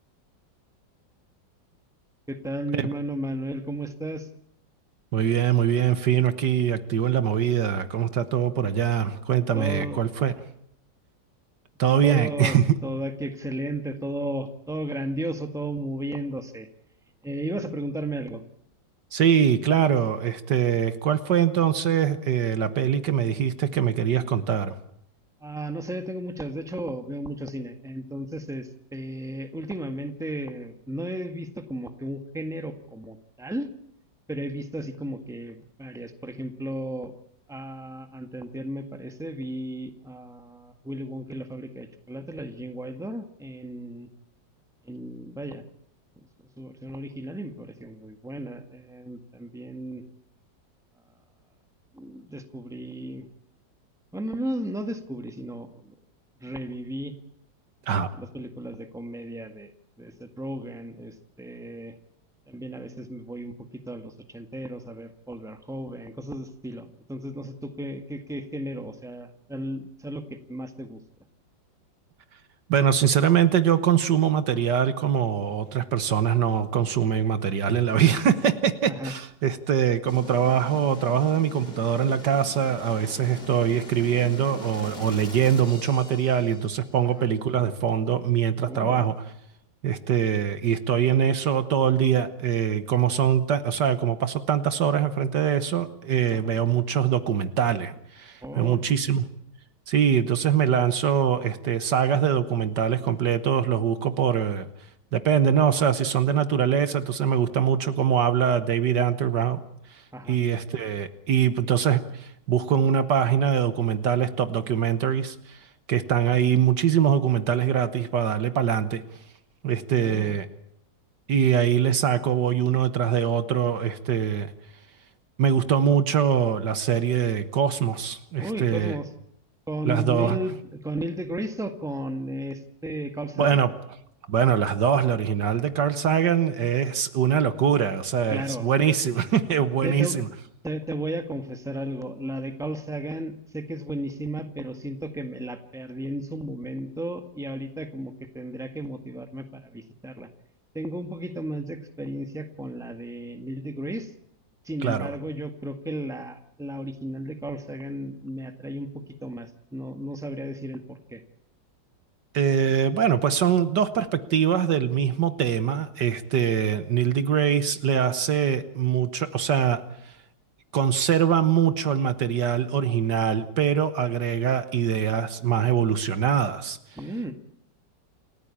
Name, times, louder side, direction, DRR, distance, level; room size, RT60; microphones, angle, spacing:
voice 1, 2.3-4.3 9.5-10.0 12.0-16.7 17.2-18.4 25.4-33.7 34.3-37.2 37.5-44.1 44.8-45.6 46.2-46.3 46.6-50.0 51.9-53.3 54.1-55.9 56.4-57.1 58.2-59.7 60.0-61.9 62.5-71.0 78.9-79.1 87.0-87.2 88.7-89.0 96.3-96.5 98.4-98.8 110.1-110.4 120.0-120.3 128.4-129.1 129.7-133.6 138.3-138.7 139.8-140.2 140.6-150.3 150.7-154.1 154.6-161.2 176.9-177.3, right 1 dB, ahead, 7 dB, 1.7 m, -34 dB
voice 2, 5.1-10.3 11.8-12.6 19.1-24.7 57.9-58.1 72.7-89.1 89.8-99.2 99.9-104.7 105.1-109.6 110.3-115.6 115.9-119.0 119.6-120.5 121.3-124.5 125.4-128.9 129.8-130.4 133.4-133.7 134.3-140.3 154.8-155.1 162.3-169.8 170.7-176.8, right 8 dB, 70° right, 12 dB, 1.7 m, -23 dB
sound 1, 80.1-87.0, left 1 dB, 30° left, 3.3 m, -41 dB
28.5 x 14.5 x 8.8 m, 0.73 s
omnidirectional pair, 2.0 m